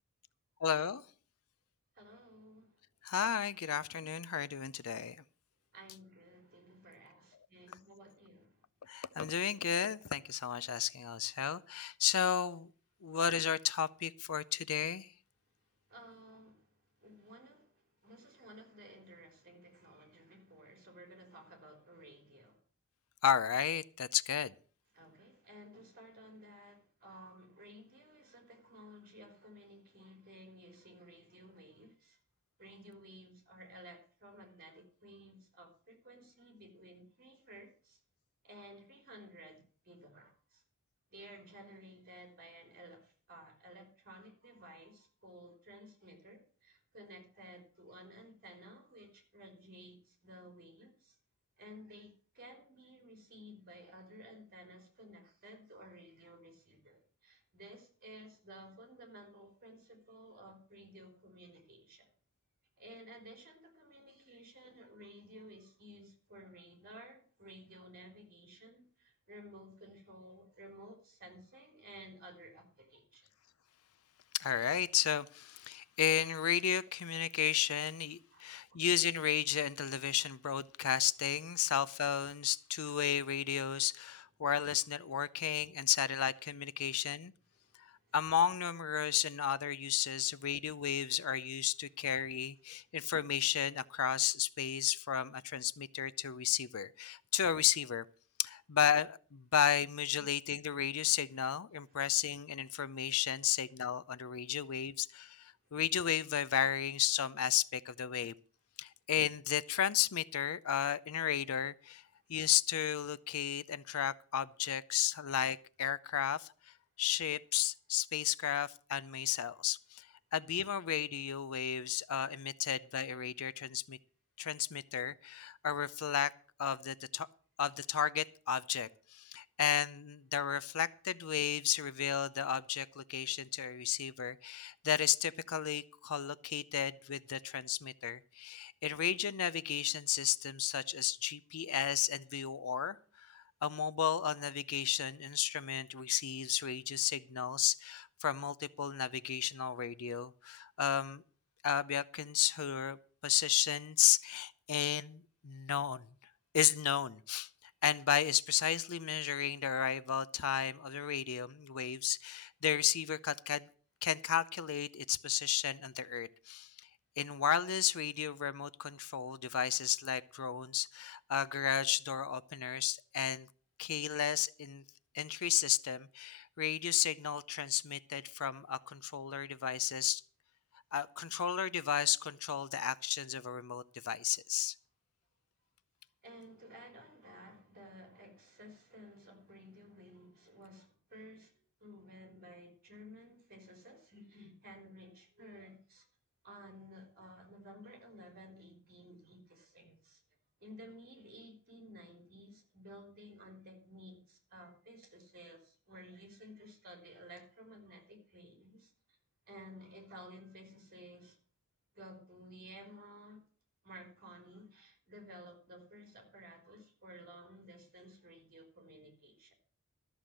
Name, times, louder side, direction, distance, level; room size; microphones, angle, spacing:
voice 1, 0.6-1.0 3.0-5.2 8.8-12.7 13.0-15.1 23.2-24.5 74.3-87.3 87.8-87.9 88.1-98.0 98.4-108.3 108.8-112.0 112.3-116.5 117.0-120.1 120.3-124.0 124.4-126.3 126.6-127.3 127.6-151.2 151.6-153.0 153.2-156.1 156.5-157.5 157.8-163.7 164.0-166.7 167.2-173.5 173.8-174.8 175.1-180.2 180.9-184.7, left 10 dB, 80° left, 0.5 m, -33 dB
voice 2, 1.9-2.8 5.7-8.7 15.9-16.7 17.0-22.6 24.9-32.2 32.6-38.0 38.4-40.6 41.1-51.2 51.6-62.1 62.8-73.3 78.3-78.8 81.6-81.7 86.8-86.9 87.6-87.8 88.1-88.2 100.1-100.2 186.2-191.5 191.8-196.1 196.4-200.2 200.6-209.2 209.5-211.4 211.9-213.4 213.8-219.5, equal, 45° right, 3.9 m, -55 dB
13.0 x 7.0 x 7.5 m
head